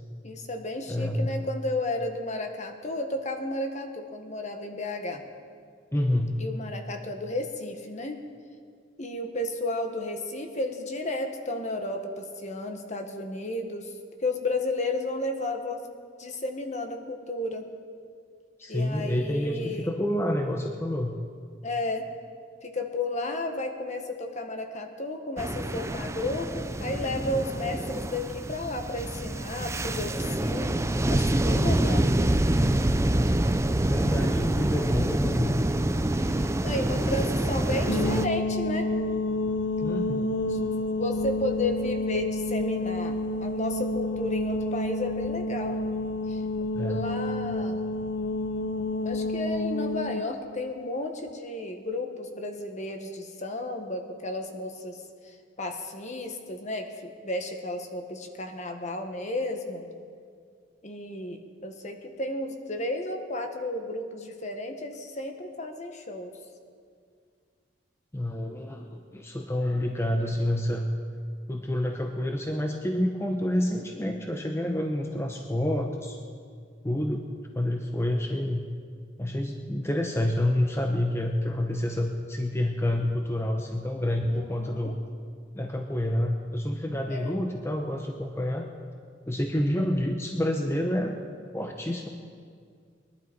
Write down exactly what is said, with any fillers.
Isso é bem chique, né? Quando eu era do Maracatu, eu tocava maracatu quando morava em B H. E o Uhum. maracatu é do Recife, né? E o pessoal do Recife, eles direto estão na Europa passeando, Estados Unidos, porque os brasileiros vão levando, vão disseminando a cultura. E Sim, daí tem gente que fica aí, por lá, né? Igual você falou. é, fica por lá, vai começa a tocar maracatu, começa a formar grupo, aí leva os mestres daqui para lá para ensinar, fazer oficina. Acho super legal. É verdade, muito legal. Aí uma transição bem diferente, né? Uhum. Você poder viver, disseminar a nossa cultura em outro país é bem legal. É. Lá, acho que é em Nova York tem um monte de grupos brasileiros de samba, com aquelas moças passistas, né, que fi- vestem aquelas roupas de carnaval mesmo. E eu sei que tem uns três ou quatro grupos diferentes, eles sempre fazem shows. Não, não sou tão ligado assim nessa cultura da capoeira, eu sei mais porque ele me contou recentemente. Eu cheguei agora, ele mostrou as fotos, tudo, de quando ele foi, achei, achei interessante. Eu não sabia que, ia- que acontecia essa, esse intercâmbio cultural assim tão grande por conta do, da capoeira, né? Eu sou muito ligado em É, luta e tal, eu gosto de acompanhar. Eu sei que o jiu-jitsu brasileiro é fortíssimo.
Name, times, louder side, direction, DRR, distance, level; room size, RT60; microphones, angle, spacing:
voice 1, 0.2-5.2 6.4-8.2 9.0-13.9 14.2-15.8 16.2-17.7 18.7-19.9 21.6-22.1 22.6-32.1 36.3-38.9 40.5-45.8 46.3-46.4 46.8-47.8 49.0-59.9 60.8-66.3 84.3-85.0 87.1-87.4, left 2 dB, 40° left, 5 dB, 1.4 m, -33 dB
voice 2, 0.9-1.4 5.9-6.4 18.6-21.2 33.7-35.6 39.8-40.3 46.7-47.1 68.1-70.9 71.5-76.2 76.8-77.3 77.5-78.7 79.2-85.0 85.5-88.7 89.3-91.2 91.5-92.1, left 1 dB, 15° left, 3 dB, 0.8 m, -28 dB
sound 1, 25.4-38.3, right 1 dB, 15° right, 0.5 m, -26 dB
sound 2, 37.9-50.2, left 2 dB, 75° left, 0.7 m, -29 dB
22.0 x 11.5 x 4.6 m, 2.1 s
head